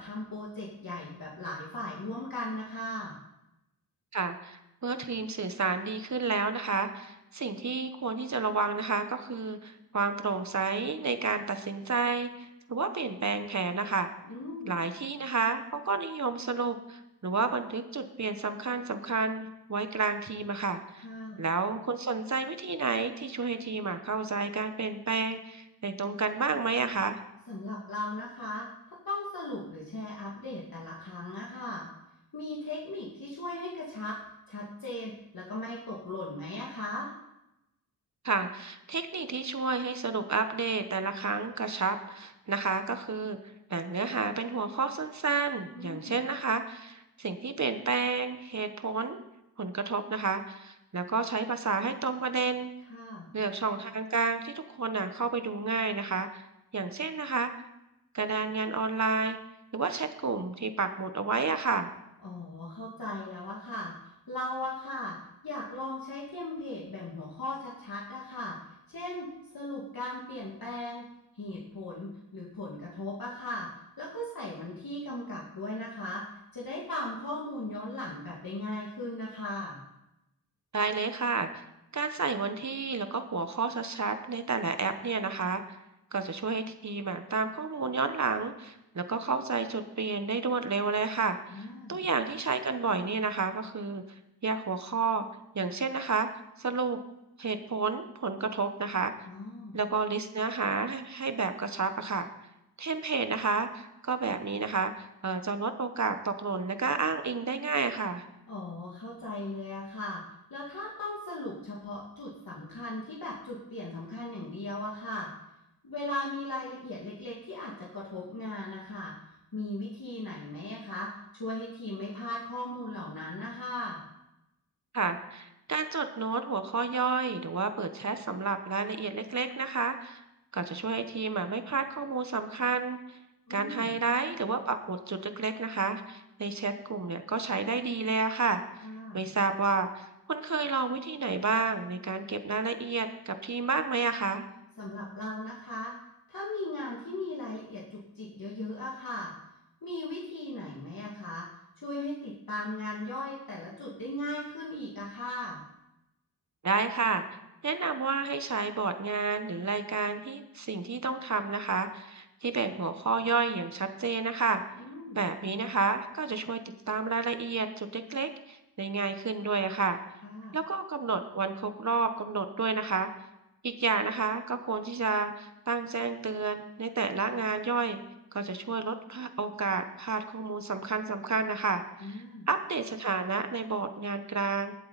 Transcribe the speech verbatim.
ทำโปรเจกต์ใหญ่แบบหลายฝ่ายร่วมกันนะคะค่ะเมื่อทีมสื่อสารดีขึ้นแล้วนะคะสิ่งที่ควรที่จะระวังนะคะก็คือความโปร่งใสในการตัดสินใจหรือว่าเปลี่ยนแปลงแผนนะคะอืมหลายที่นะคะเขาก็นิยมสรุปหรือว่าบันทึกจุดเปลี่ยนสำคัญสำคัญไว้กลางทีมอะค่ะค่ะแล้วคุณสนใจวิธีไหนที่ช่วยให้ทีมอะเข้าใจการเปลี่ยนแปลงในตรงกันบ้างไหมอะคะ สำหรับเรานะคะถ้าต้องสรุปหรือแชร์อัปเดตแต่ละครั้งอะค่ะมีเทคนิคที่ช่วยให้กระชับชัดเจนแล้วก็ไม่ตกหล่นไหมอะคะค่ะเทคนิคที่ช่วยให้สรุปอัปเดตแต่ละครั้งกระชับนะคะก็คือแบ่งเนื้อหาเป็นหัวข้อสั้นๆอย่างอืมเช่นนะคะสิ่งที่เปลี่ยนแปลงเหตุผลผลกระทบนะคะแล้วก็ใช้ภาษาให้ตรงประเด็นค่ะเลือกช่องทางกลางที่ทุกคนน่ะเข้าไปดูง่ายนะคะอย่างเช่นนะคะกระดานงานออนไลน์หรือว่าแชทกลุ่มที่ปักหมุดเอาไว้อะค่ะ อ๋อเข้าใจแล้วอะค่ะเราอะค่ะอยากลองใช้เทมเพลตแบ่งหัวข้อชัดๆอะค่ะเช่นสรุปการเปลี่ยนแปลงเหตุผลหรือผลกระทบอะค่ะแล้วก็ใส่วันที่กำกับด้วยนะคะจะได้ตามข้อมูลย้อนหลังแบบได้ง่ายขึ้นนะคะได้เลยค่ะ การใส่วันที่แล้วก็หัวข้อชัดๆในแต่ละแอปเนี่ยนะคะก็จะช่วยให้ทีมอะตามข้อมูลย้อนหลังแล้วก็เข้าใจจุดเปลี่ยนได้รวดเร็วเลยค่ะอ่ตัวาอย่างที่ใช้กันบ่อยเนี่ยนะคะก็คือแยกหัวข้ออย่างเช่นนะคะสรุปเหตุผลผลกระทบนะคะอ๋อ แล้วก็ลิสต์เนื้อหาให้แบบกระชับอะค่ะเทมเพลตนะคะก็แบบนี้นะคะเอ่อจะลดโอกาสตกหล่นและก็อ้างอิงได้ง่ายอะค่ะ อ๋อเข้าใจเลยอะค่ะแล้วถ้าต้องสรุปเฉพาะจุดสำคัญที่แบบจุดเปลี่ยนสำคัญอย่างเดียวอะค่ะเวลามีรายละเอียดเล็กๆที่อาจจะกระทบงานนะคะมีวิธีไหนไหมอะคะช่วยให้ทีมไม่พลาดข้อมูลเหล่านั้นนะคะค่ะการจดโน้ตหัวข้อย่อยหรือว่าเปิดแชทสำหรับรายละเอียดเล็กๆนะคะก็จะช่วยให้ทีมอะไม่พลาดข้อมูลสำคัญอืการไฮมไลท์หรือว่าปักหมุดจุดเล็กๆนะคะในแชทกลุ่มเนี่ยก็ใช้ได้ดีเลยอะค่ะค่ะ ไม่ทราบว่าคุณเคยลองวิธีไหนบ้างในการเก็บรายละเอียดกับทีมบ้างไหมอะคะ สำหรับเรานะคะ ถ้ามีงานที่มีรายละเอียดจุกจิกเยอะๆอะค่ะ มีวิธีไหนไหมอะคะ ช่วยให้ติดตามงานย่อยแต่ละจุดได้ง่ายขึ้นอีกอะค่ะได้ค่ะแนะนำว่าให้ใช้บอร์ดงานหรือรายการที่สิ่งที่ต้องทำนะคะที่แบ่งหัวข้อย่อยอย่างชัดเจนนะคะอืมแบบนี้นะคะก็จะช่วยติดตามรายละเอียดจุดเล็กๆได้ง่ายขึ้นด้วยอะค่ะค่ะแล้วก็กำหนดวันครบรอบกำหนดด้วยนะคะอีกอย่างนะคะก็ควรที่จะตั้งแจ้งเตือนในแต่ละงานย่อยก็จะช่วยลดพลาดโอกาสพลาดข้อมูลสำคัญสำคัญนะคะอ่า อัปเดตสถานะในบอร์ดงานกลาง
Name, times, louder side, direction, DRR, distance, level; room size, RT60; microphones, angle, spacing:
voice 1, 0.0-3.1 14.3-14.7 21.0-21.4 27.5-31.9 32.3-34.2 34.5-37.1 45.8-46.2 52.9-53.3 62.2-63.9 64.3-65.2 65.4-68.6 68.9-71.0 71.4-73.7 74.0-76.2 76.5-79.8 91.5-92.0 99.3-99.8 108.5-110.2 110.5-115.3 115.8-119.1 119.5-124.0 133.5-133.9 138.8-139.2 144.8-145.9 146.3-149.3 149.8-151.5 151.8-155.6 164.8-165.2 170.2-170.6 182.0-182.5, left 1 dB, 60° left, -4 dB, 2.2 m, -38 dB
voice 2, 4.1-14.1 14.7-21.1 21.4-27.2 38.2-43.4 43.7-49.2 49.6-52.7 53.3-56.4 56.7-57.5 58.1-59.4 59.7-61.9 80.7-81.7 81.9-85.8 86.1-94.0 94.4-95.3 95.5-96.3 96.6-97.0 97.4-99.1 99.7-102.3 102.8-108.2 124.9-130.2 130.5-133.2 133.5-138.6 139.1-144.5 156.6-157.2 157.6-164.6 165.1-166.6 166.9-170.0 170.5-173.1 173.6-178.0 178.3-184.7, right 4 dB, 45° right, 9 dB, 1.1 m, -30 dB
20.5 x 7.7 x 4.0 m, 0.87 s
wide cardioid pair, 95°, 40 cm